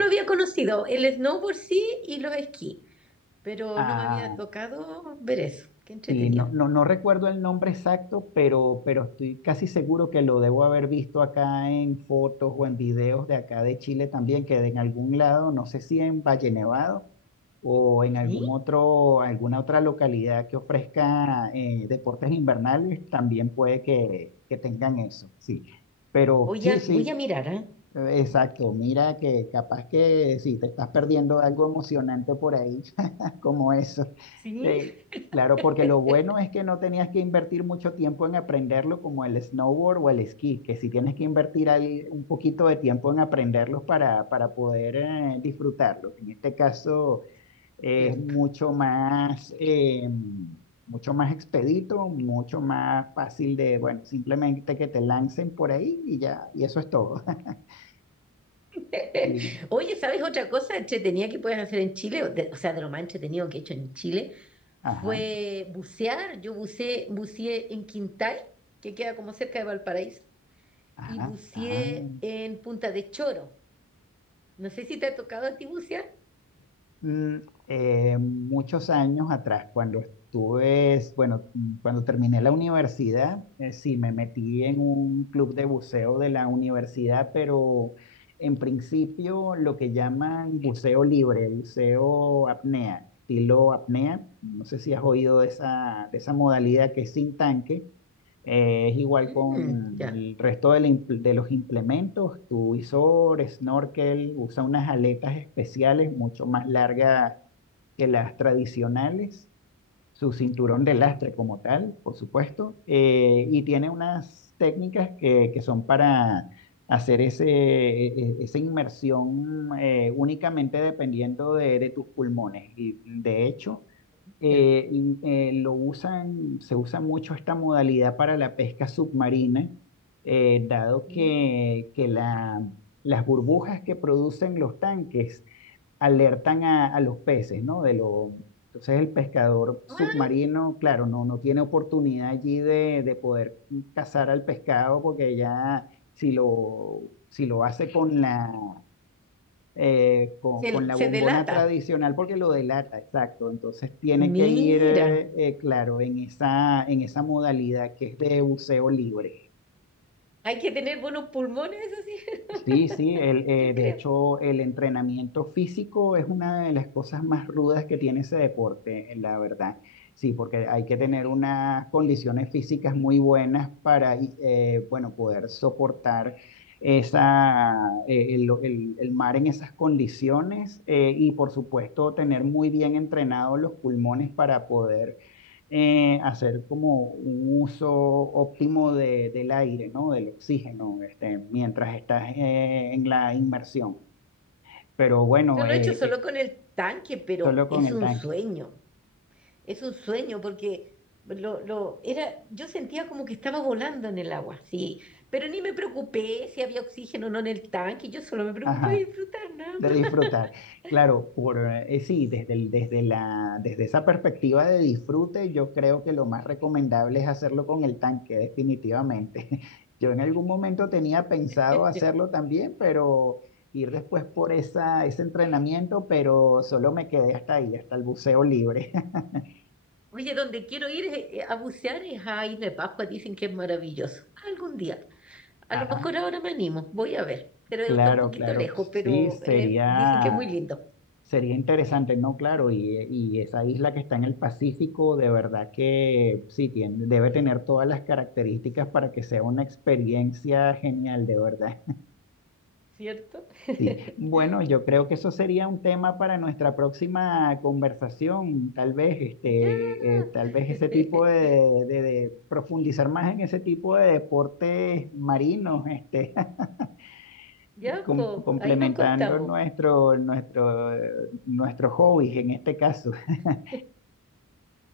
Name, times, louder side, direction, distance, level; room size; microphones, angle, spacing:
voice 1, 0.0-2.8 3.4-6.5 18.2-18.5 26.5-27.6 34.4-35.2 35.6-36.2 48.0-48.1 58.7-64.5 65.0-68.5 68.8-70.2 71.1-73.5 74.6-76.1 99.2-100.1 124.5-124.6 131.1-131.3 139.9-140.3 150.6-151.6 154.2-155.2 160.4-163.0 163.6-164.0 171.1-171.2 195.6-196.5 196.8-198.7 199.7-200.8 201.3-210.3 210.8-210.9 221.7-221.8 230.1-237.4 237.7-240.7 253.0-254.0 259.4-260.3 260.7-261.0 267.8-269.5 273.7-273.8, equal, 5° right, 0.9 m, -30 dB
voice 2, 3.8-4.4 6.1-17.0 17.6-25.2 25.5-25.6 26.1-27.1 27.9-34.3 34.6-34.9 35.3-47.2 47.8-50.6 50.9-57.5 59.2-59.5 64.8-65.2 71.0-72.2 77.0-77.4 77.7-80.0 80.3-87.9 88.4-93.0 93.3-97.8 98.4-107.3 108.0-109.3 110.2-114.3 114.6-116.4 116.9-123.8 124.4-129.7 130.2-132.7 133.0-135.3 136.0-138.4 138.8-145.8 146.2-147.1 147.4-148.8 149.8-153.7 154.0-159.3 162.7-169.7 170.2-176.3 176.8-185.1 185.7-194.0 194.7-196.1 197.4-198.2 208.7-209.0 209.8-210.5 210.9-219.8 220.0-223.4 223.7-229.4 235.7-236.1 237.9-238.7 239.0-240.5 241.3-252.0 253.8-253.9 254.2-267.5 267.8-273.8, left 6 dB, 85° left, 0.5 m, -24 dB
14.0 x 8.0 x 3.0 m
head